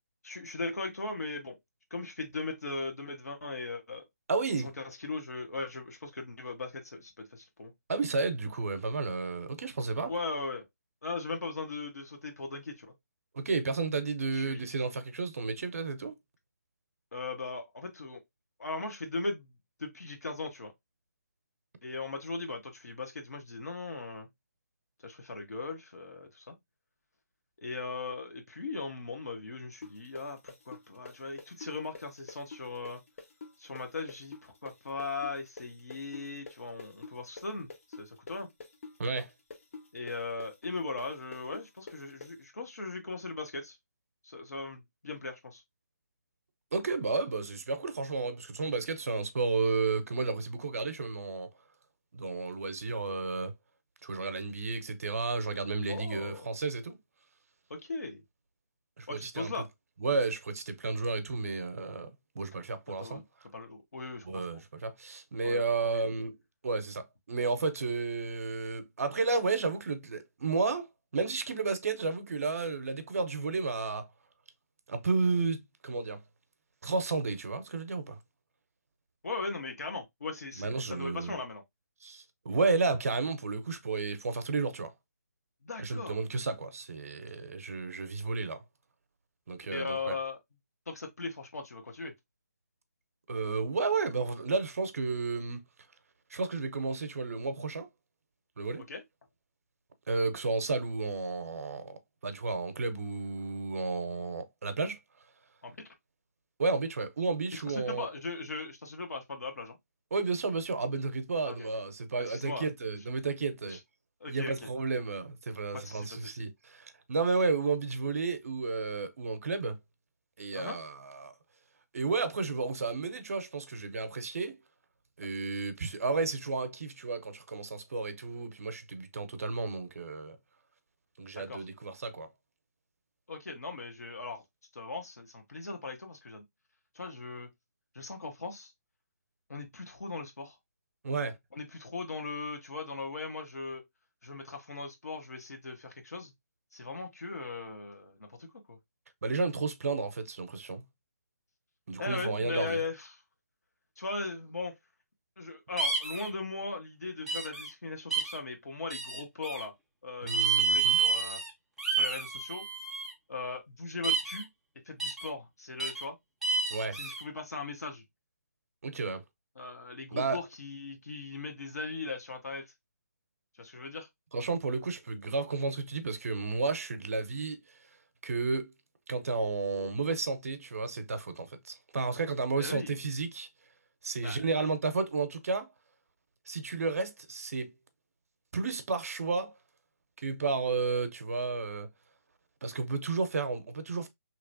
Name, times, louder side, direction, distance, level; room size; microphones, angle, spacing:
voice 1, 0.2-1.6 1.9-4.0 4.6-7.7 10.1-10.7 11.0-12.9 14.3-14.8 17.1-18.2 18.6-19.5 19.8-20.7 21.8-24.3 25.0-26.6 27.6-33.0 33.6-37.7 38.0-38.5 39.9-43.8 44.2-45.6 55.9-56.5 57.7-58.2 59.1-59.7 62.9-63.2 63.5-64.6 65.4-66.0 79.2-81.6 85.6-86.2 89.7-90.4 90.9-92.1 98.9-99.0 105.6-105.7 107.5-109.8 111.4-111.7 112.2-112.7 113.7-113.8 114.2-114.7 115.7-116.4 120.5-120.8 131.4-131.6 133.3-134.4 134.7-136.4 136.9-137.5 137.9-138.7 139.5-140.6 141.5-143.8 144.2-146.3 146.7-148.8 152.0-153.2 154.0-154.7 155.4-159.7 160.0-161.4 161.9-162.7 163.3-164.5 164.8-166.2 166.9-168.0 169.6-172.7 173.6-174.1 182.6-183.0 184.2-184.5, left 3 dB, 70° left, 1.1 m, -38 dB
voice 2, 4.3-4.7 7.9-10.1 13.3-16.1 39.0-39.3 46.7-51.5 52.1-53.5 54.0-57.0 59.0-59.5 60.0-62.1 62.3-63.2 64.2-66.4 66.6-70.9 71.1-74.1 74.9-76.2 76.8-78.2 80.6-81.4 82.0-84.9 85.8-88.6 89.5-90.2 93.3-95.6 96.3-97.9 98.6-98.9 100.1-105.0 106.6-108.1 110.1-113.8 114.3-119.8 120.4-121.3 121.9-124.6 125.2-130.4 131.2-132.3 141.0-141.4 149.2-150.8 151.9-152.8 160.2-161.0 166.7-167.0 168.8-169.2 170.1-170.4 174.3-177.6 178.2-178.7 179.1-183.5 184.0-185.7 186.5-187.7 188.5-189.5 190.2-191.9 192.6-194.1, right 4 dB, 60° right, 0.7 m, -32 dB
sound 1, 29.8-37.4 37.7-42.3, left 4 dB, 55° left, 0.9 m, -45 dB
sound 2, 155.8-156.3 157.3-157.7 158.1-158.4 158.9-159.6 160.3-161.5 161.8-163.1 164.0-164.4 165.0-165.3 165.8-166.0 166.4-167.2, right 4 dB, ahead, 0.5 m, -29 dB
3.2 x 2.9 x 2.5 m
figure-of-eight pair, 150°, 9 cm